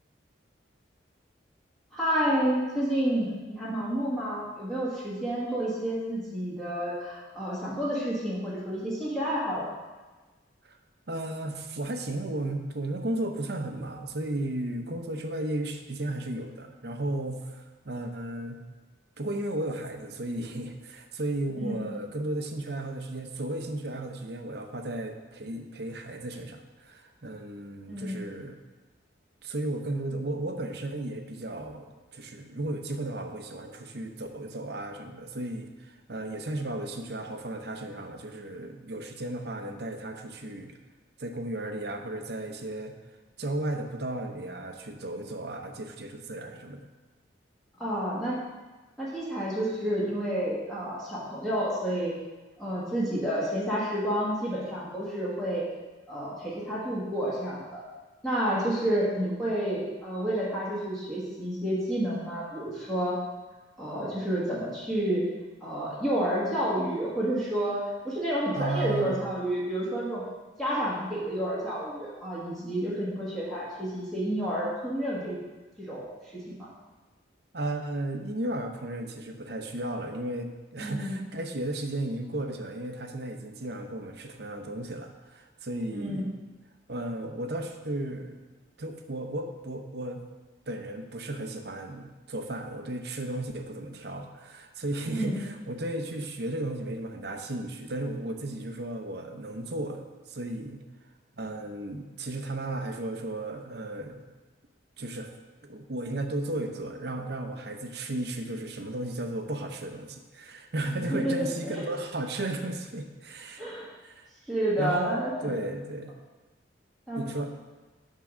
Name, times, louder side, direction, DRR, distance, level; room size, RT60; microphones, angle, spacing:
voice 1, 1.9-9.7 21.6-21.9 27.9-28.2 47.8-48.4 49.0-52.1 52.6-55.6 56.1-57.8 58.2-63.2 63.8-65.2 65.6-70.2 70.6-75.4 75.8-76.7 80.8-81.3 85.9-86.3 95.1-95.4 111.1-111.3 111.6-111.8 113.6-113.9 114.5-115.5 117.1-117.3, right 1 dB, ahead, -8 dB, 1.4 m, -30 dB
voice 2, 11.1-18.6 19.2-28.6 29.4-31.9 32.1-40.7 41.2-42.9 43.4-46.9 68.6-69.2 77.5-86.3 86.9-88.5 88.8-90.2 90.7-100.8 101.4-104.2 105.0-105.3 105.6-113.6 114.0-114.3 114.8-116.1 117.2-117.5, right 1 dB, 55° right, 5 dB, 0.8 m, -34 dB
9.5 x 3.8 x 6.1 m, 1.2 s
head